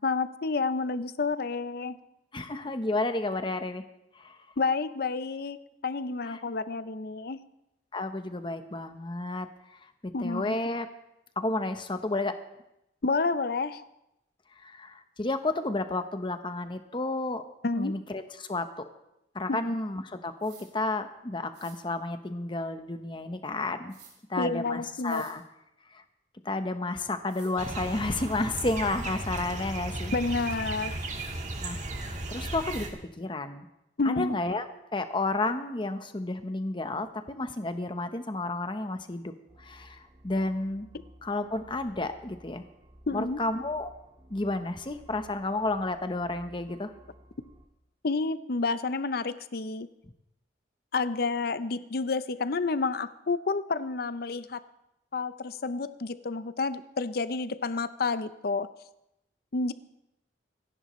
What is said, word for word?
Selamat siang menuju sore. Gimana nih kabarnya hari ini? Baik baik, Kakaknya gimana kabarnya hari ini? Aku juga baik banget. B T W, Mhm. aku mau nanya sesuatu boleh nggak? Boleh boleh. Jadi aku tuh beberapa waktu belakangan itu lagi Mmm. mikirin sesuatu. Karena kan Mhm. maksud aku kita nggak akan selamanya tinggal di dunia ini kan. Kita ada Iya masa siap. kita ada masa kadaluarsanya masing-masing lah kasarannya nggak sih? Bener. Nah, terus tuh aku jadi kepikiran, ada Mhm. nggak ya kayak orang yang sudah meninggal tapi masih nggak dihormatin sama orang-orang yang masih hidup? Dan kalaupun ada gitu ya, menurut Mhm. kamu gimana sih perasaan kamu kalau ngelihat ada orang yang kayak gitu? Ini pembahasannya menarik sih. Agak deep juga sih, karena memang aku pun pernah melihat hal tersebut gitu, maksudnya terjadi di depan mata gitu. Ji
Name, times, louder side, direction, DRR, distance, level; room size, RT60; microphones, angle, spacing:
voice 1, 0.0-2.0 4.6-7.4 10.1-10.6 13.0-13.9 17.6-17.9 19.5-19.7 24.4-25.2 30.1-30.9 34.0-34.3 43.1-43.4 48.0-49.9 50.9-54.6 55.1-58.7 59.5-59.7, left 3 dB, 60° left, 13 dB, 0.6 m, -30 dB
voice 2, 2.3-3.8 4.2-4.4 6.2-6.4 7.9-10.9 11.4-12.4 14.6-17.4 17.8-18.7 19.3-23.9 24.3-25.4 25.9-26.0 26.4-30.1 31.6-31.8 32.3-32.9 33.2-33.7 34.0-34.7 34.9-37.1 37.4-39.3 39.6-40.9 41.2-42.6 43.1-43.9 44.3-46.9, left 2 dB, 30° left, 8 dB, 0.9 m, -31 dB
sound 1, 20.4-20.7 21.5-21.8 23.9-24.1 25.0-25.3 26.8-26.9 27.3-27.5 28.2-28.3 28.5-28.8 31.1-31.3 32.6-32.9, right 7 dB, 65° right, 4.1 m, -53 dB
sound 2, 27.6-32.9, right 2 dB, 40° right, 1.5 m, -35 dB
The Chase, 39.5-47.7, equal, 25° right, 1.6 m, -55 dB
26.0 x 11.0 x 3.1 m, 0.87 s
head